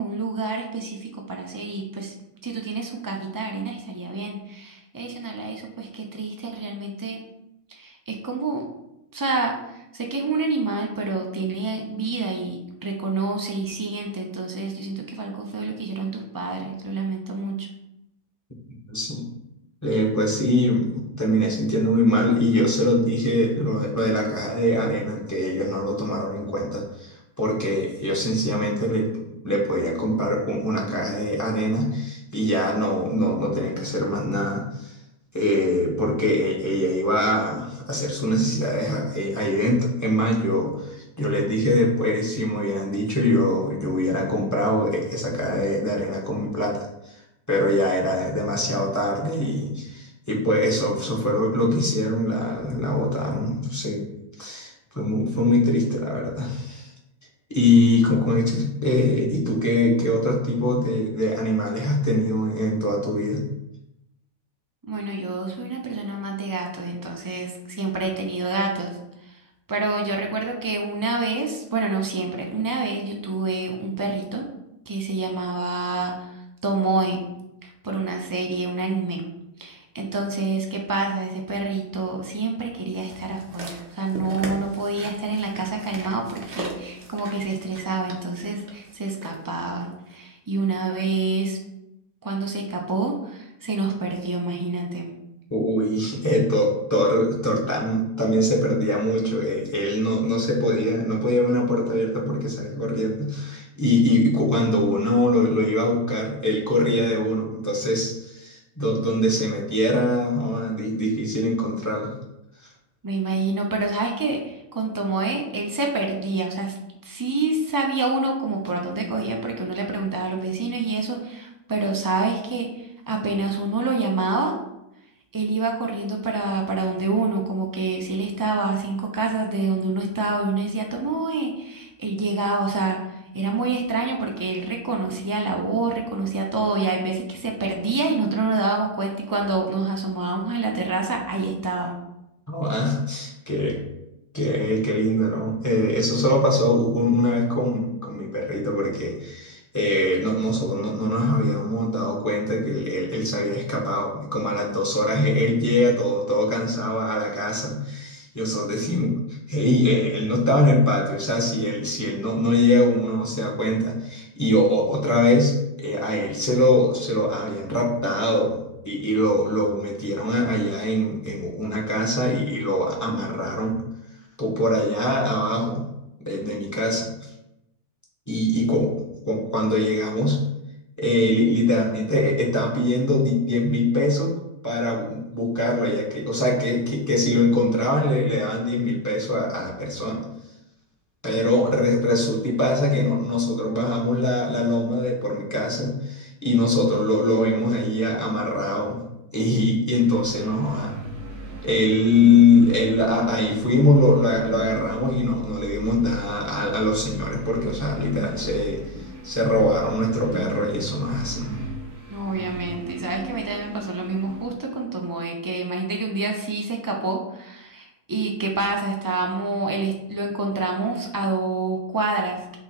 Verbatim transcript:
un lugar específico para hacer y pues si tú tienes su cajita de arena estaría bien. Y adicional a eso, pues qué triste, realmente es como, o sea, sé que es un animal, pero tiene vida y reconoce y siente, entonces yo siento que fue algo feo lo que hicieron tus padres, lo lamento mucho. Sí. Eh, pues sí, terminé sintiendo muy mal y yo se los dije lo, de lo de la caja de arena, que ellos no lo tomaron en cuenta, porque yo sencillamente le, le podía comprar un- una caja de arena y ya no, no, no tenía que hacer más nada, eh, porque ella iba a hacer sus necesidades a- eh, ahí dentro. Es más, yo, yo les dije después, si me hubieran dicho, yo, yo hubiera comprado e- esa caja de, de arena con mi plata, pero ya era demasiado tarde y, y pues eso, eso fue lo, lo que hicieron, la, la botaron. Entonces, fue muy, fue muy triste, la verdad. Y con, con esto, eh, ¿y tú qué, qué otros tipos de, de animales has tenido en toda tu vida? Bueno, yo soy una persona más de gatos, entonces siempre he tenido gatos. Pero yo recuerdo que una vez, bueno, no siempre, una vez yo tuve un perrito que se llamaba Tomoe por una serie, un anime. Entonces, ¿qué pasa? Ese perrito siempre quería estar afuera. O sea, no, no podía estar en la casa calmado porque como que se estresaba, entonces se escapaba. Y una vez, cuando se escapó, se nos perdió, imagínate. Uy, eh, Thor, Thor- Thor tam- también se perdía mucho. Eh, él no, no se podía, no podía ver una puerta abierta porque salía corriendo. Y, y cu- cuando uno lo, lo iba a buscar, él corría de uno. Entonces, do- donde se metiera, ah, di- difícil encontrarlo. Me imagino, pero sabes que con Tomoe él se perdía, o sea, s- sí sabía uno como por dónde cogía porque uno le preguntaba a los vecinos y eso, pero sabes que apenas uno lo llamaba, él iba corriendo para, para donde uno, como que si él estaba a cinco casas de donde uno estaba y uno decía Tomoe, él llegaba, o sea, era muy extraño porque él reconocía la voz, reconocía todo y hay veces que se perdía y nosotros no nos dábamos cuenta y cuando nos asomábamos a la terraza, ahí estaba. Ah, qué, qué, qué lindo, ¿no? Eh, eso solo pasó u- una vez con, con mi perrito porque eh, no- nosotros no, no nos habíamos dado cuenta que él, él- él se había escapado. Y como a las dos horas él, él llega todo, todo cansado a la casa y nosotros decimos, hey, eh, él no estaba en el patio, o sea, si él, si él no, no llega uno no se da cuenta. Y o- o- otra vez eh, a él se lo, se lo habían raptado. Y, y lo, lo metieron a- allá en, en una casa y, y lo amarraron po- por allá abajo de de mi casa. Y, y cu- cu- cuando llegamos, eh, li- literalmente eh, estaban pidiendo di- diez mil pesos para bu- buscarlo, ya que, o sea, que, que, que si lo encontraban le, le daban diez mil pesos a, a la persona. Pero re- resulta y pasa que no- nosotros bajamos la, la loma de por mi casa y nosotros lo, lo vimos ahí a- amarrado. Y, y entonces no, él, él, a- ahí fuimos, lo, lo aga- lo agarramos y no, no le dimos nada a, a los señores porque, o sea, literal, se, se robaron nuestro perro y eso no es así. Obviamente, y sabes que a mí también me pasó lo mismo justo con Tomoe, que imagínate que un día sí se escapó y ¿qué pasa? Estábamos, él, es- lo encontramos a dos cuadras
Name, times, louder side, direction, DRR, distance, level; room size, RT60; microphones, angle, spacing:
voice 1, 0.0-2.1 2.4-7.2 7.7-8.7 9.1-17.7 64.8-69.4 69.7-74.5 74.9-77.3 77.6-79.2 79.6-91.6 92.2-95.1 113.0-116.8 117.0-124.5 125.3-141.9 212.1-222.6, right 3 dB, 15° right, 1 dB, 0.7 m, -27 dB
voice 2, 18.9-19.2 19.8-29.1 29.4-34.9 35.3-46.8 47.0-47.1 47.5-54.0 54.4-56.9 57.5-63.4 95.5-112.1 142.5-143.8 144.3-173.8 174.4-175.9 176.2-177.1 178.3-178.9 179.2-180.4 181.0-190.2 191.2-199.0 199.3-200.9 201.6-211.5, left 1 dB, 10° left, -3 dB, 1.5 m, -23 dB
sound 1, 83.0-89.4 90.1-90.2, right 2 dB, 45° right, 1.4 m, -38 dB
sound 2, 200.0-214.5, right 3 dB, 75° right, 1.7 m, -36 dB
5.6 x 3.9 x 6.0 m, 0.85 s
omnidirectional pair, 1.7 m